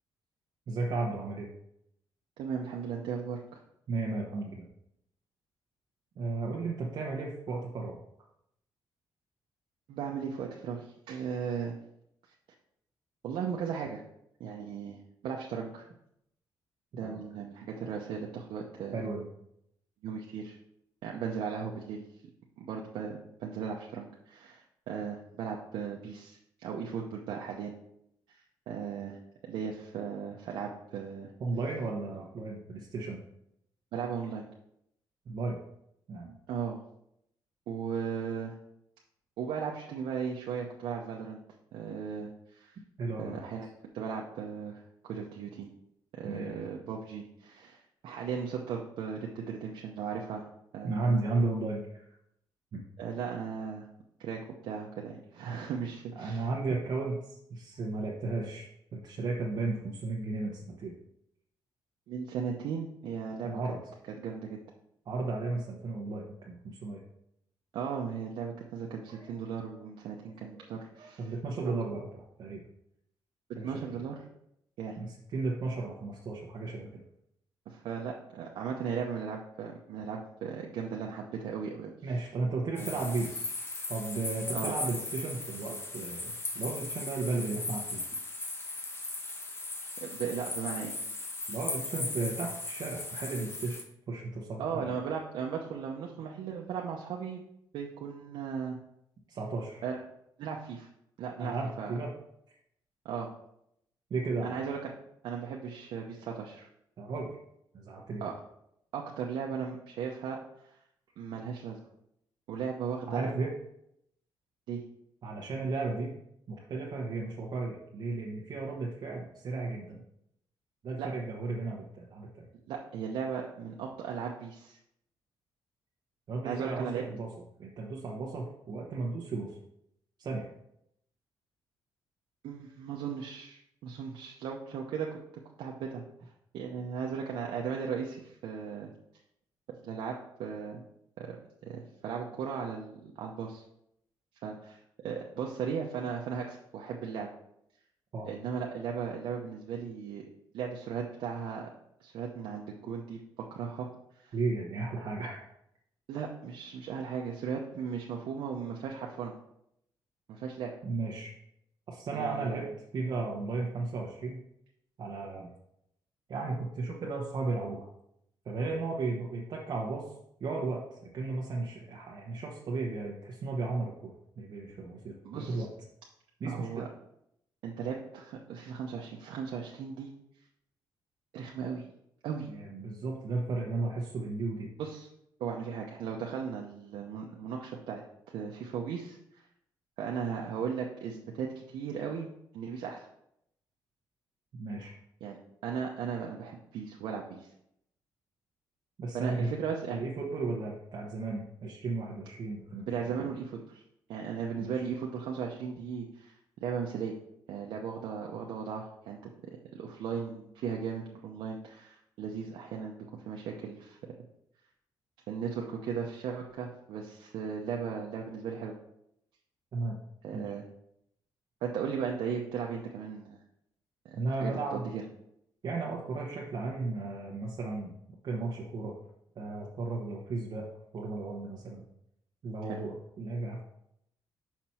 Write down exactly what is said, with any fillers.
ازيك يا عبدو عامل ايه؟ تمام، الحمد لله. انت ايه اخبارك؟ مية مية الحمد لله. آه قول لي انت بتعمل ايه في وقت فراغك؟ بعمل ايه في وقت فراغي؟ أه والله هم كذا حاجه. يعني بلعب شطرنج. ده واو، من من الحاجات الرئيسيه اللي بتاخد وقت آه، حلو ده. يومي كتير. يعني بنزل على القهوه بالليل، برضه ب- بنزل العب شطرنج. أه بلعب آه، بيس او اي فوتبول بقى حاليا. أه ليا في آه، في العاب. أه اونلاين ولا اوفلاين بلاي ستيشن؟ بلعبها اونلاين. اونلاين. آه. اه و وبقى العب شوتنج بقى ايه شويه. كنت بلعب فالورانت. أه حلو أوي أه احيانا فالورانت. كنت بلعب كول اوف ديوتي، جميل. ببجي. حاليا مسطب ريد ديد ريديمشن لو عارفها. انا عندي آه عندي اونلاين. آه لا، انا كراك وبتاع وكده يعني. مش انا عندي اكونت بس ما لعبتهاش، كنت شاريها كانت باين ب خمسمية جنيه من سنتين. من سنتين. هي كان لعبة كانت عرض كانت جامدة جدا. عرض عليها من سنتين اونلاين كان خمسمية. اه، ما هي اللعبة كانت نازلة كانت ب ستين دولار، ومن سنتين كان دولار. كان ب اتناشر دولار رقم وقتها تقريبا، ب حاجه شبه اتناشر كده. دولار. ياه. من ستين ل اتناشر او خمستاشر حاجه شبه كده. فلا آه، عامة هي لعبة من الألعاب من الألعاب الجامدة اللي أنا حبيتها أوي أوي أوي. ماشي، طب انت قلت لي بتلعب بيس. طب آه، انت اه، بتلعب بلاي ستيشن في الوقت آه، اللي هو بلاي ستيشن بقى البلدي اللي احنا عارفينه؟ ب... لا، بمعنى ايه؟ اللي هو بلاي ستيشن في تحت في الشارع، محل بلاي ستيشن تخش انت واصحابك اه، لما تلعبوا. بلعب لما بدخل لما بندخل محل بلعب مع أصحابي. بيكون آه تسعتاشر. آه نلعب فيفا. لا، بنلعب اه فيفا. فيفا. اه، ليه كده يا انا عم؟ عايز اقول لك، انا ما بحبش بيس تسعتاشر. يا راجل، زعلتني اه، دلوقتي. اكتر لعبه انا شايفها ملهاش لازمه، ولعبه عارف واخده. ليه؟ ليه؟ علشان اللعبه دي مختلفه، هي مش واقعيه. ليه؟ لان فيها ردة فعل سريعه جدا. ده لا، الفرق الجوهري بينها وبين الالعاب التانيه. لا، هي اللعبه من افضل العاب بيس. ردة عايز اقول فعل، لك انا قصدك لعبت. البصر، انت تدوس على البصر وقت ما تدوس يبص ثانيه. م- ما اظنش ما اظنش لو لو كده كنت كنت حبيتها. يعني أنا عايز اقول لك، انا اعتمادي الرئيسي في في الالعاب آه، آه، آه، في العاب الكوره على ال- على الباص. ف آه، باص سريع، فانا فانا هكسب واحب اللعبه. اه، انما لا، اللعبه اللعبه بالنسبه لي، لعب السرعات بتاعها، السرعات من عند الجون دي بكرهها. ليه يعني احلى حاجه؟ لا، مش مش احلى حاجه. السرعات مش مفهومه وما فيهاش حرفنه، ما فيهاش لعب. ماشي. اصل انا انا يعني لعبت فيفا اونلاين خمسة وعشرين على، يعني كنت اشوف كده اصحابي يلعبوها، فبلاقي ان هو بي- بيتك على الباص يقعد وقت كأنه مثلا ش... يعني شخص طبيعي، بي- بتحس ان هو بيعمر الكوره، مش بي- مش بيبقى بياخد بص، وقت. دي هو مشكله. انت لعبت خ- فيفا خمسة وعشرين في خمسة وعشرين دي رخمه قوي قوي. يعني بالظبط ده الفرق اللي انا بحسه بين دي ودي. بص، هو احنا في حاجه، احنا لو دخلنا المن- المناقشه بتاعت فيفا وبيس، فانا ه- هقول لك اثباتات كتير قوي ان بيس احلى. ماشي. يعني انا انا انا بحب بيس وبلعب بيس. بس فانا انهي؟ الفكره بس الاي فوتبول ولا بتاع زمان ألفين وواحد وعشرين بتاع زمان ألفين واتنين وعشرين؟ والاي فوتبول. يعني انا بالنسبه لي اي ماشي. فوتبول خمسة وعشرين دي لعبه مثاليه. يعني لعبه واخده واخده وضعها. يعني انت الاوفلاين فيها جامد، والاونلاين لذيذ. احيانا بيكون في مشاكل في, في النتورك وكده في الشبكه، بس اللعبه اللعبه بالنسبه لي حلوه. تمام ماشي. آه، فانت قول لي بقى، انت ايه بتلعب ايه انت كمان؟ آه، انا الحاجات اللي بلعب بتقضي فيها. يعني اوقات كورة بشكل عام، آه، مثلا ممكن ماتش كورة، آه، اتفرج لو في سباق فورمولا واحد مثلا، حلو. لو لعبة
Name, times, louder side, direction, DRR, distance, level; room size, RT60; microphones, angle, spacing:
voice 1, 0.7-1.5 3.9-4.6 6.2-8.0 17.0-17.2 18.9-19.3 31.4-33.2 35.3-35.6 36.1-36.3 43.0-43.4 46.2-46.6 50.8-52.0 52.7-52.8 56.2-60.9 63.4-63.8 65.1-67.0 69.1-69.3 70.5-70.6 71.0-72.6 73.6-74.0 75.0-77.0 82.0-83.5 83.9-88.0 91.5-93.8 94.1-95.0 99.3-99.8 101.4-102.1 104.1-104.6 107.0-107.3 107.7-108.2 113.1-113.5 115.2-116.1 116.5-120.0 120.8-122.5 126.3-127.3 127.6-129.6 130.2-130.5 148.1-148.3 154.3-155.4 160.8-161.3 161.9-162.7 162.9-164.4 165.0-165.5 166.3-167.9 168.4-170.1 170.4-170.8 171.1-174.1 174.4-175.7 176.4-176.8 182.5-184.7 194.6-194.9 199.0-199.5 199.9-202.9 203.2-203.3 204.6-204.8 219.7-220.0 220.3-220.5 224.1-224.9 225.6-227.9 228.2-228.9 229.3-230.7 230.9-231.8 232.4-233.6, right 3 dB, 55° right, -3 dB, 1.2 m, -34 dB
voice 2, 2.4-3.6 9.9-11.8 13.2-14.0 14.4-15.0 15.2-15.9 17.0-19.0 20.0-20.6 21.0-22.0 22.6-27.7 28.3-28.4 28.7-31.3 33.9-34.4 36.5-36.8 37.7-38.6 39.4-41.4 41.7-42.8 43.2-43.7 43.9-45.7 46.1-50.4 50.7-51.2 53.0-53.9 54.2-56.5 62.1-63.6 64.2-64.6 67.7-71.3 71.6-71.7 73.6-74.1 74.8-75.0 77.7-82.3 82.8-83.1 84.5-84.8 90.0-91.0 94.6-97.4 97.7-98.8 99.8-100.0 100.4-100.9 101.2-101.9 103.0-103.3 104.4-104.8 105.2-106.7 108.2-108.3 108.9-110.8 111.2-111.8 112.5-113.3 114.7-114.8 121.0-121.1 122.7-124.8 126.4-127.0 132.4-135.2 135.6-136.0 136.5-138.9 139.8-140.8 141.2-141.4 141.6-143.6 144.4-147.3 148.3-150.2 150.5-151.7 152.0-153.2 153.5-153.9 154.2-154.3 156.1-159.3 160.3-160.7 162.1-162.7 175.2-175.7 176.4-176.9 177.6-180.1 181.3-181.8 182.2-182.5 184.8-185.1 185.4-188.0 188.3-189.4 190.0-192.3 192.5-193.1 195.2-195.4 195.6-197.5 199.1-200.0 202.9-203.8 204.1-207.1 207.5-214.0 215.3-218.7 220.2-220.6 221.6-223.4 224.0-225.0 232.6-232.8, right 6 dB, 90° right, 0 dB, 0.8 m, -37 dB
sound 1, 82.8-93.8, left 2 dB, 30° left, 1.2 m, -37 dB
5.9 x 5.8 x 4.3 m, 0.76 s
cardioid pair, 115°, 8 cm